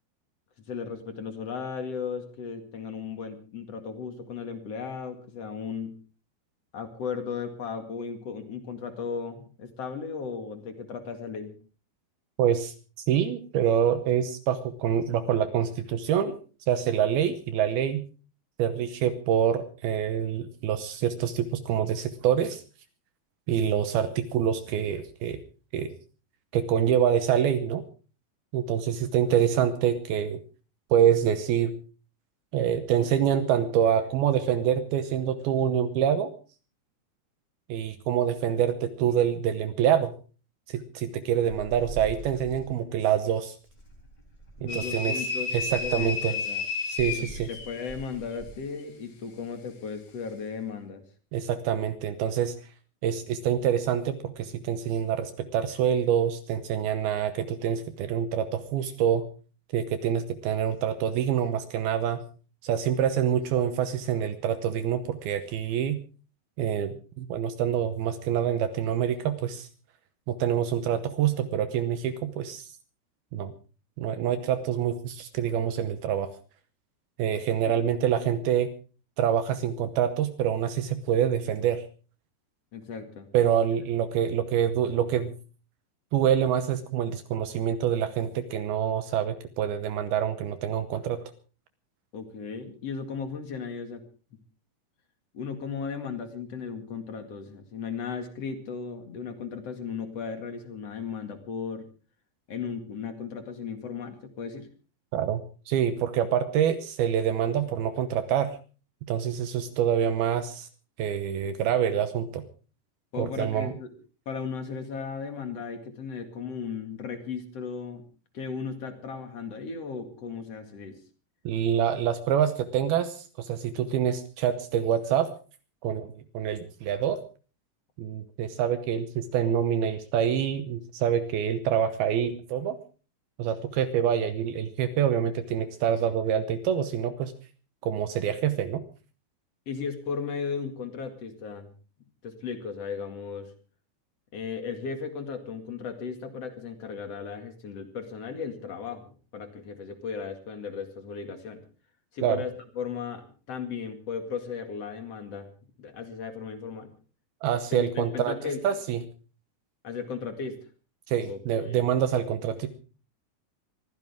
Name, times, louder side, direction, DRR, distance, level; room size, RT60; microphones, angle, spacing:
voice 1, 0.7-5.9 6.7-11.5 44.6-46.6 47.2-51.0 77.6-77.8 82.7-83.3 92.1-94.1 95.3-101.9 102.5-104.7 113.1-114.0 114.3-118.0 118.3-121.0 139.7-141.7 142.2-143.5 144.3-151.6 152.1-155.5 155.8-156.9 157.7-158.6 159.8-160.6 161.2-161.8, left 6 dB, 45° left, 7 dB, 2.5 m, -36 dB
voice 2, 12.4-16.4 16.7-18.0 18.6-22.6 23.5-25.4 25.7-25.9 26.5-27.8 28.5-30.4 30.9-31.7 32.5-36.3 37.7-40.1 40.7-43.5 44.6-45.2 45.5-46.3 46.9-47.5 51.3-52.5 53.0-59.2 59.7-62.2 62.6-66.0 66.6-69.7 70.3-72.7 73.3-73.5 74.0-76.3 77.2-78.7 79.2-81.8 83.3-85.3 86.1-91.2 105.1-105.4 105.7-108.6 109.1-110.7 111.0-112.4 113.2-113.7 121.5-125.3 125.8-127.2 128.0-132.8 133.4-137.3 137.8-138.8 152.2-152.4 157.4-159.0 161.1-162.7, right 9 dB, 70° right, 10 dB, 2.6 m, -26 dB
sound 1, 41.5-42.7 43.6-44.9 45.5-46.2 47.0-48.6, right 2 dB, 10° left, 3.4 m, -43 dB
sound 2, 44.7-48.0, left 5 dB, 65° left, 4.3 m, -32 dB
24.0 x 15.5 x 3.6 m, 0.36 s
omnidirectional pair, 5.0 m